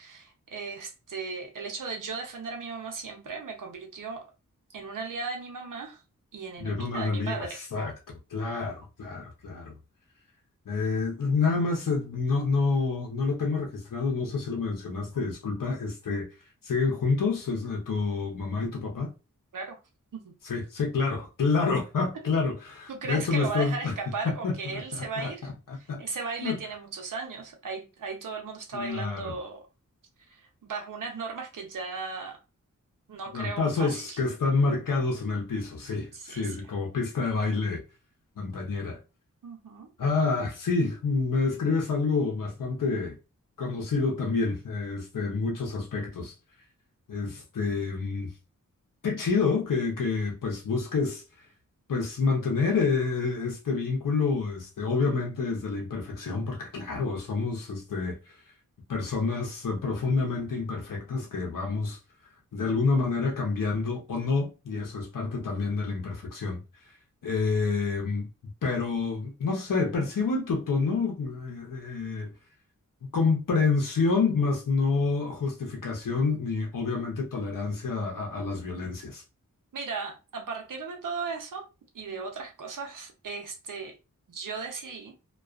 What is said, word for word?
Este, el hecho de yo defender a mi mamá siempre me convirtió en una aliada de mi mamá y en De enemiga una de mi enemiga, padre. exacto, claro, claro, claro. Eh, nada más, eh, no, no, no lo tengo registrado, no sé si lo mencionaste, disculpa, este, ¿siguen juntos, es, eh, tu mamá y tu papá? Claro. Sí, sí, claro, claro, claro. ¿Tú De crees hecho, que me lo va a estás... dejar escapar o que él se va a ir? Ese baile tiene muchos años. Ahí, ahí todo el mundo está Claro. bailando bajo unas normas que ya no A creo pasos que fácil. están marcados en el piso, sí, Sí, sí, sí. como pista de baile montañera. Ujú. Ah, sí, me describes algo bastante conocido también, este, en muchos aspectos. Este, mm, qué chido que, que, pues busques pues mantener eh, este vínculo, este, obviamente desde la imperfección, porque claro, somos este, personas eh, profundamente imperfectas que vamos de alguna manera cambiando o no, y eso es parte también de la imperfección. Eh, pero, no sé, percibo en tu tono eh, eh, comprensión, más no justificación, ni obviamente tolerancia a, a las violencias. Mira, a partir de todo eso y de otras cosas, este, yo decidí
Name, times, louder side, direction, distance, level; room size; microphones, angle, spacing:
voice 1, 0.0-4.3 4.7-6.0 6.3-7.7 19.5-19.8 20.1-20.3 22.1-22.2 22.9-25.5 25.8-29.7 30.3-32.4 33.1-34.2 36.1-36.6 39.4-39.9 79.7-81.7 81.9-84.0 84.3-85.1, right 4 dB, 75° right, 0.7 m, -36 dB
voice 2, 6.6-7.9 8.3-9.7 10.7-16.3 16.6-19.1 20.4-23.9 24.2-26.0 26.4-26.6 28.7-29.3 33.3-37.8 38.4-39.0 40.0-43.1 43.6-46.3 47.1-48.3 49.0-51.2 51.9-58.2 58.9-62.0 62.5-66.6 67.2-68.3 68.6-72.3 73.0-79.2, left 4 dB, 80° left, 0.7 m, -28 dB
2.3 x 2.3 x 2.4 m
wide cardioid pair, 90°, 32 cm